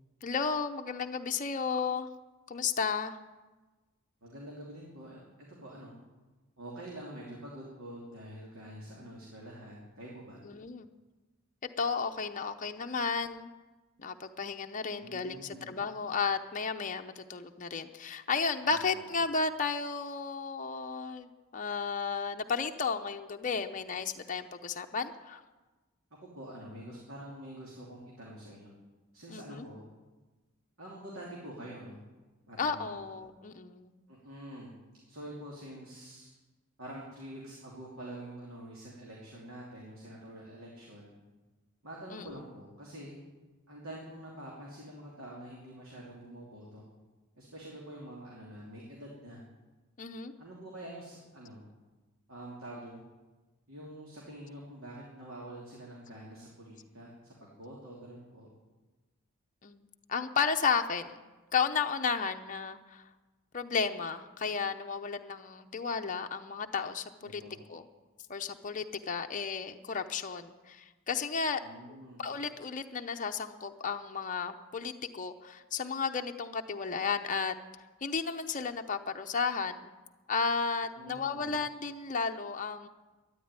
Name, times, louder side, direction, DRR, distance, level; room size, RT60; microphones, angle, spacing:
voice 1, 0.2-2.1 2.5-3.2 10.4-10.9 11.8-13.5 14.0-25.4 29.3-29.7 32.6-33.9 42.1-42.4 50.0-50.3 59.6-61.2 61.5-63.0 63.5-67.4 67.7-67.9 68.3-71.6 72.2-77.5 78.0-79.9 80.3-82.9, left 5 dB, 35° left, 5 dB, 0.7 m, -33 dB
voice 2, 4.2-5.2 5.6-5.9 6.6-10.4 15.0-15.7 18.6-19.1 26.2-28.7 29.1-29.8 30.8-32.0 32.5-33.0 34.1-34.7 35.1-36.3 36.8-41.1 41.8-43.2 43.7-46.8 47.4-49.4 50.4-51.6 52.3-53.0 53.7-58.5 67.2-67.6 71.6-72.2 81.0-81.5, right 1 dB, 65° right, -4 dB, 3.1 m, -46 dB
13.0 x 10.5 x 9.7 m, 1.2 s
head